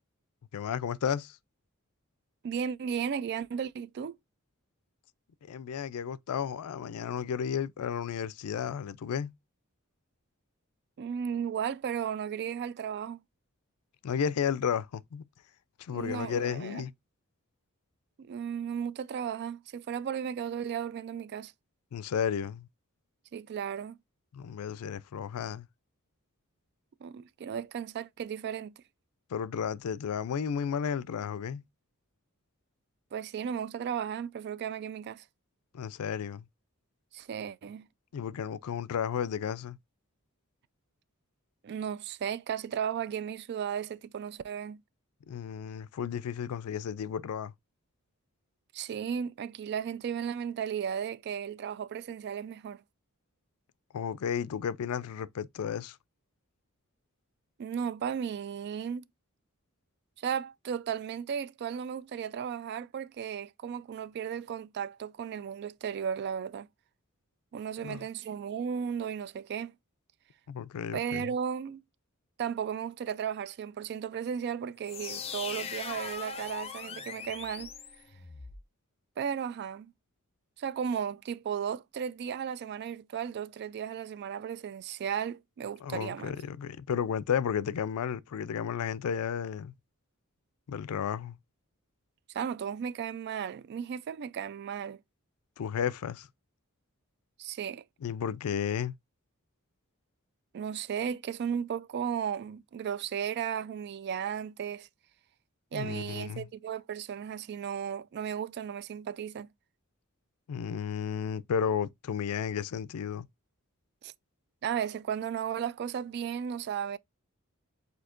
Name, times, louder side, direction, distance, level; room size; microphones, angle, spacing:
voice 1, 0.5-1.4 5.5-9.3 14.0-15.2 15.8-16.9 21.9-22.7 24.3-25.7 29.3-31.6 35.7-36.4 38.1-39.8 45.3-47.5 53.9-56.0 67.8-68.1 70.5-71.3 85.8-89.7 90.7-91.4 95.6-96.3 98.0-98.9 105.7-106.5 110.5-113.3, left 7 dB, 85° left, 0.4 m, -33 dB
voice 2, 2.4-4.2 11.0-13.2 15.9-16.8 18.2-21.5 23.3-24.0 27.0-28.7 33.1-35.2 37.1-37.9 41.6-44.8 48.7-52.8 57.6-59.1 60.2-66.7 67.5-69.7 70.9-71.8 72.4-77.7 79.2-79.9 80.6-86.3 92.3-95.0 97.4-97.8 100.5-104.9 105.7-109.5 114.0-114.1 114.6-117.0, right 8 dB, 50° right, 0.3 m, -35 dB
sound 1, 74.8-78.6, left 6 dB, 30° left, 0.6 m, -40 dB
7.7 x 2.8 x 2.5 m
head